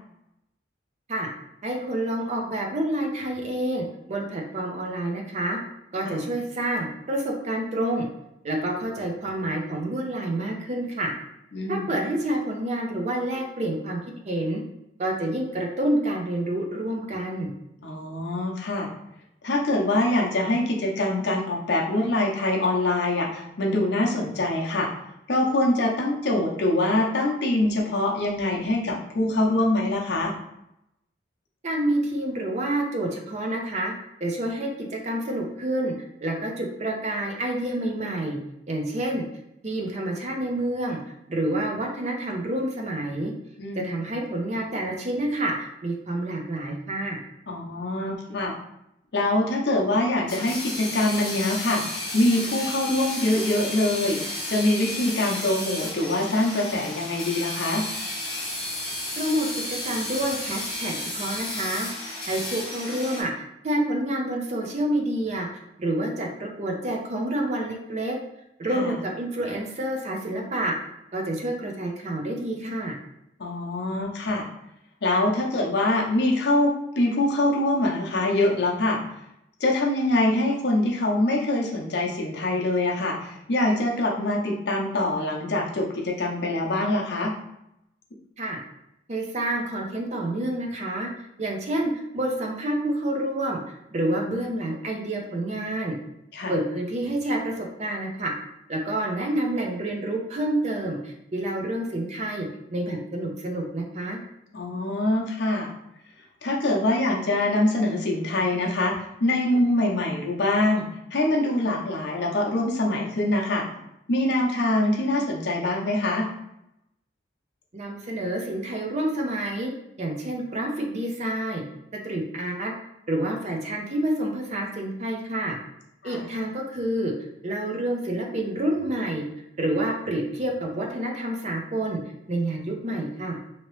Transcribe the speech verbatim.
ค่ะให้คุณลองออกแบบลวดลายไทยเองบนแพลตฟอร์มออนไลน์นะคะก็จะช่วยสร้างประสบการณ์ตรงแล้วก็เข้าใจความหมายของลวดลายมากขึ้นค่ะถ้าเปิดให้แชร์ผลงานหรือว่าแลกเปลี่ยนความคิดเห็นก็จะยิ่งกระตุ้นการเรียนรู้ร่วมกัน อ๋อค่ะถ้าเกิดว่าอยากจะให้กิจกรรมการออกแบบลวดลายไทยออนไลน์อะมันดูน่าสนใจค่ะเราควรจะตั้งโจทย์หรือว่าตั้งธีมเฉพาะยังไงให้กับผู้เข้าร่วมไหมล่ะคะการมีทีมหรือว่าโจทย์เฉพาะนะคะจะช่วยให้กิจกรรมสนุกขึ้นแล้วก็จุดประกายไอเดียใหม่ๆอย่างเช่นทีมธรรมชาติในเมืองหรือว่าวัฒนธรรมร่วมสมัยอืมจะทำให้ผลงานแต่ละชิ้นนะคะมีความหลากหลายค่ะ อ๋อค่ะแล้วถ้าเกิดว่าอยากจะให้กิจกรรมอันเนี้ยค่ะมีผู้เข้าร่วมเยอะๆเลยจะมีวิธีการโปรโมทหรือว่าสร้างกระแสยังไงดีล่ะคะโปรโมทกิจกรรมด้วยแฮชแท็กเฉพาะนะคะให้ผู้เข้าร่วมอะแชร์ผลงานบนโซเชียลมีเดียหรือว่าจัดประกวดแจกของรางวัลเล็กๆร่วมมือกับค่ะอินฟลูเอนเซอร์สายศิลปะก็จะช่วยกระจายข่าวได้ดีค่ะ อ๋อค่ะแล้วถ้าเกิดว่ามีเข้ามีผู้เข้าร่วมอะนะคะเยอะแล้วค่ะจะทำยังไงให้คนที่เขาไม่เคยสนใจสินไทยเลยอะค่ะอยากจะกลับมาติดตามต่อหลังจากจบกิจกรรมไปแล้วบ้างล่ะคะค่ะให้สร้างคอนเทนต์ต่อเนื่องนะคะอย่างเช่นบทสัมภาษณ์ผู้เข้าร่วมหรือว่าเบื้องหลังไอเดียผลงานเปิดค่ะพื้นที่ให้แชร์ประสบการณ์นะคะแล้วก็แนะนำแหล่งเรียนรู้เพิ่มเติมที่เล่าเรื่องศิลป์ไทยในแบบสนุกๆนะคะ อ๋อค่ะถ้าเกิดว่าอยากจะนำเสนอสินไทยนะคะในมุมใหม่ๆดูบ้างให้มันดูหลากหลายแล้วก็ร่วมสมัยขึ้นน่ะค่ะมีแนวทางที่น่าสนใจบ้างไหมคะนำเสนอสินไทยร่วมสมัยอย่างเช่นกราฟิกดีไซน์สตรีทอาร์ตหรือว่าแฟชั่นที่ผสมผสานสินไทยค่ะอีกทางก็คือเล่าเรื่องศิลปินรุ่นใหม่หรือว่าเปรียบเทียบกับวัฒนธรรมสากลในงานยุคใหม่ค่ะ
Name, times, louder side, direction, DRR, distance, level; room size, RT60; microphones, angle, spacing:
voice 1, 1.6-5.6 5.9-8.1 8.4-11.1 11.7-14.0 14.2-14.6 15.0-17.5 31.6-33.9 34.2-35.9 36.2-38.4 38.7-39.2 39.6-41.0 41.3-43.3 43.8-47.2 59.2-63.3 63.6-65.5 65.8-68.2 68.6-70.7 71.1-73.0 88.4-88.6 89.1-91.1 91.4-93.6 93.9-96.0 96.5-98.3 98.7-104.2 117.7-119.7 120.0-121.6 122.0-122.7 123.1-125.6 126.0-127.1 127.4-129.3 129.6-132.0 132.3-133.4, right 1 dB, 35° right, 1 dB, 0.5 m, -28 dB
voice 2, 11.5-11.9 17.8-18.9 19.4-24.9 25.3-30.3 43.6-43.9 47.5-48.5 49.1-54.2 54.5-57.8 68.7-68.9 73.4-74.5 75.0-79.0 79.6-87.3 96.3-96.5 104.5-105.7 106.4-108.9 109.2-110.8 111.1-113.7 114.1-116.3 126.0-126.3, left 1 dB, 60° left, 0 dB, 0.7 m, -24 dB
sound 1, 50.3-63.2, left 1 dB, 5° left, 1.1 m, -33 dB
2.9 x 2.8 x 3.0 m, 0.82 s
head